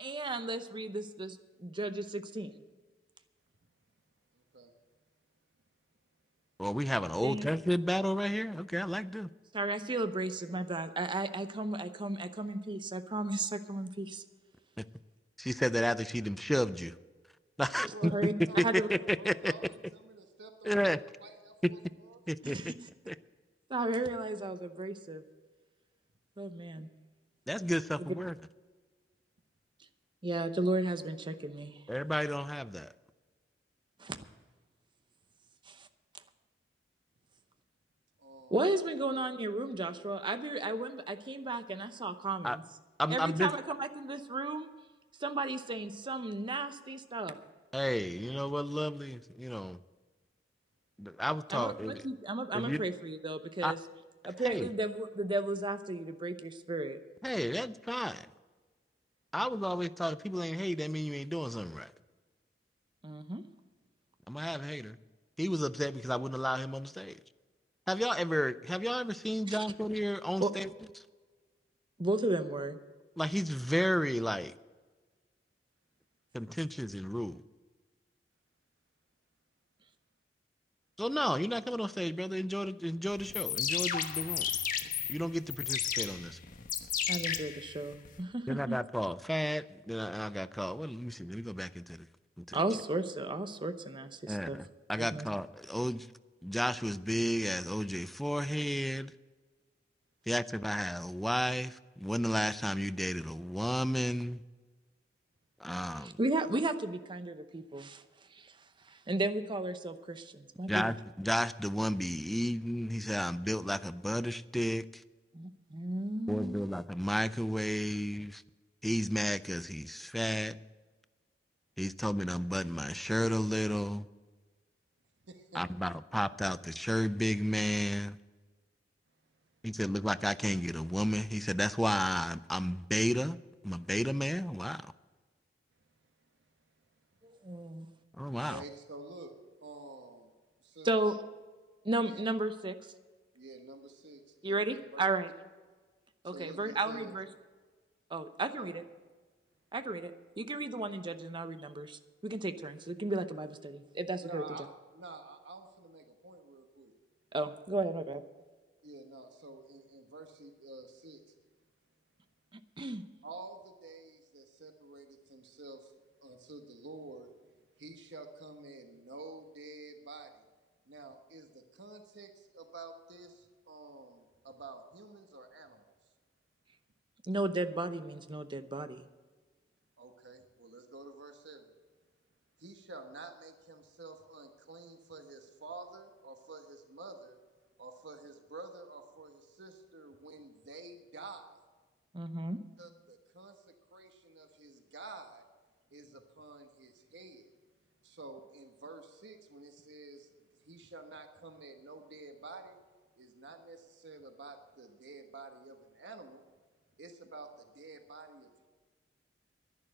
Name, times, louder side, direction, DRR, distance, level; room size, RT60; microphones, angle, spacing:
voice 1, 0.0-2.6 7.2-7.5 9.5-14.2 18.0-18.3 18.6-18.9 22.4-22.7 23.7-25.2 26.4-26.9 30.2-31.8 34.0-34.2 35.7-35.9 38.5-42.6 43.1-44.7 45.2-47.4 51.5-53.8 54.2-57.0 63.0-63.4 69.5-69.6 70.4-70.5 72.0-72.8 87.1-88.8 92.5-94.6 95.0-95.3 106.0-108.0 108.3-108.5 108.9-111.0 115.3-116.6 137.2-137.9 138.4-138.5 140.8-141.2 141.8-142.8 144.4-145.3 146.2-147.3 148.1-148.8 149.7-150.1 150.4-154.4 157.3-158.2 162.8-163.0 177.3-179.0 192.1-192.6, right 2 dB, 30° right, 10 dB, 0.8 m, -34 dB
voice 2, 4.3-4.7 17.9-18.2 18.5-20.8 21.2-22.2 38.2-38.9 125.3-125.6 138.5-139.3 139.6-140.3 140.6-141.2 142.0-142.2 143.3-145.1 146.2-147.2 148.6-148.7 151.6-151.7 154.2-156.9 158.8-161.3 163.2-165.9 166.2-167.3 167.8-170.4 170.9-175.9 180.0-181.7 182.6-187.4 187.8-191.6 192.8-193.6 193.9-195.4 195.9-197.5 198.0-202.8 203.2-206.5 207.0-208.7, right 3 dB, 90° right, 6 dB, 1.2 m, -49 dB
voice 3, 6.6-9.3 14.8-14.9 15.4-16.9 17.6-18.1 18.6-19.5 20.6-21.0 22.3-22.7 23.1-23.2 27.5-28.3 31.9-32.9 42.4-42.6 43.0-43.5 47.7-49.8 51.0-52.0 52.5-52.8 53.6-53.7 54.4-54.7 57.2-58.3 59.3-61.9 64.3-65.0 65.4-67.2 67.9-70.7 73.2-74.5 76.3-77.4 81.0-84.5 85.1-86.4 88.5-92.1 92.4-92.6 94.3-96.1 96.4-99.1 100.3-104.4 105.6-106.2 110.7-115.0 116.3-118.4 118.8-120.6 121.8-124.1 125.5-128.2 129.6-133.4 133.6-134.9 138.2-138.6, equal, ahead, 14 dB, 0.3 m, -33 dB
sound 1, 83.2-88.2, left 8 dB, 50° left, 1.0 m, -34 dB
11.5 x 10.5 x 7.7 m, 1.4 s
head